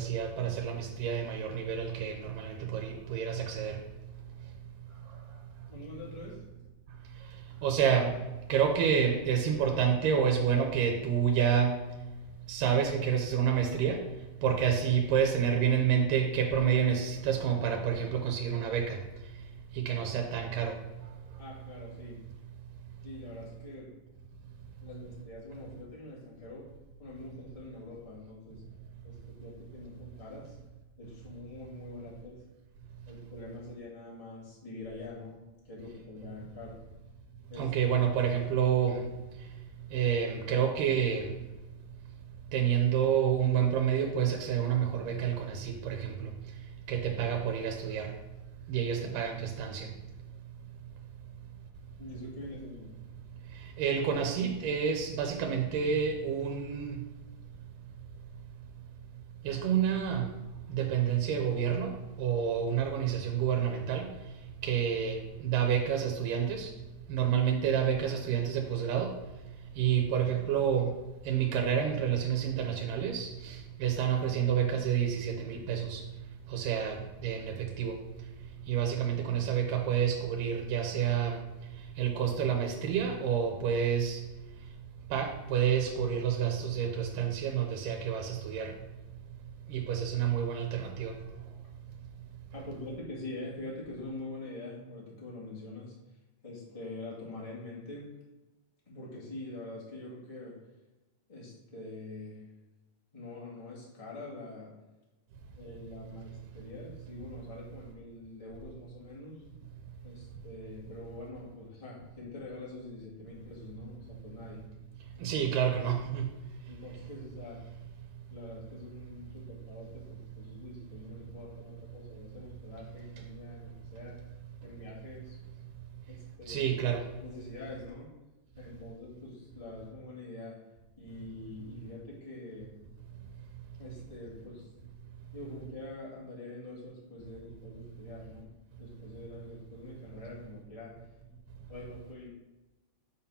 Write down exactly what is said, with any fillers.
para hacer la maestría de mayor nivel al que normalmente pudieras acceder. ¿Cómo de otra vez? O sea, creo que es importante o es bueno que tú ya sabes que quieres hacer una maestría, porque así puedes tener bien en mente qué promedio necesitas como para, por ejemplo, conseguir una beca y que no sea tan caro. Ah, claro, sí. Sí, la verdad es que las maestrías, bueno, yo tengo en el extranjero, bueno, a mí me gusta estar en Europa, entonces, este, fíjate que no son caras, de hecho son muy, muy baratas. El problema sería nada más vivir allá, ¿no? Que es lo que tendría caro. Aunque, bueno, por ejemplo, eh, creo que teniendo un buen promedio puedes acceder a una mejor beca del CONACYT, por ejemplo, que te paga por ir a estudiar y ellos te pagan tu estancia. ¿Y eso qué es? El CONACYT es básicamente un... es como una dependencia de gobierno o una organización gubernamental que da becas a estudiantes. Normalmente da becas a estudiantes de posgrado y, por ejemplo, en mi carrera en Relaciones Internacionales le estaban ofreciendo becas de diecisiete mil pesos, o sea, en efectivo. Y básicamente con esa beca puedes cubrir ya sea el costo de la maestría o puedes, pa, puedes cubrir los gastos de tu estancia en donde sea que vas a estudiar. Y pues es una muy buena alternativa. Ah, pues fíjate que sí, eh. fíjate que es una muy buena idea, ahorita que me lo mencionas. Este, la tomaré en mente, porque sí, la verdad es que yo creo que este, no, no es cara la, eh, la maestría, sí, bueno, sale como en mil euros más o menos, este, pero bueno, pues, ja, ¿quién te regala esos diecisiete mil pesos, no? O sea, pues nadie. Sí, claro que no. Entonces, o sea, la verdad es que es un súper parote, porque pues es listo, yo no les puedo hacer otra cosa, ya sea hospedaje, comida, lo que sea, en viajes. Sí, claro. Necesidades, ¿no? Entonces, pues, la verdad es una buena idea. Y, y fíjate que, este, pues, yo como quiera andaría viendo eso después de, después de estudiar, ¿no? Después de, después de mi carrera, como quiera, todavía no estoy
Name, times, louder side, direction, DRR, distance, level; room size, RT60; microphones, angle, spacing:
voice 1, 0.0-3.8 7.6-8.1 8.5-11.8 12.5-14.0 14.4-19.0 19.8-20.8 37.6-39.1 39.9-41.3 42.5-46.3 46.9-48.1 48.7-49.9 53.8-57.0 59.4-60.3 60.7-64.1 64.6-66.7 67.1-69.1 69.8-70.9 71.3-76.0 76.5-78.0 78.7-81.4 82.0-84.2 85.1-88.7 89.7-91.1 115.2-116.3 126.5-127.0, right 8 dB, 90° right, 2 dB, 2.4 m, -29 dB
voice 2, 5.7-6.4 21.4-22.2 23.0-23.9 24.8-26.7 27.0-28.6 29.0-30.6 31.0-32.4 33.0-35.4 35.6-36.8 37.5-37.7 52.0-52.9 92.5-95.9 96.4-98.1 98.9-100.6 101.3-102.5 103.1-104.7 105.5-109.4 110.0-114.7 115.3-115.4 116.7-117.6 118.3-124.2 124.6-125.3 126.1-126.7 127.2-128.1 128.5-130.6 131.0-132.9 133.8-134.7 135.3-138.5 138.8-140.9 141.7-142.3, left 2 dB, 15° left, -5 dB, 1.4 m, -45 dB
7.3 x 4.3 x 5.6 m, 1.1 s
omnidirectional pair, 3.8 m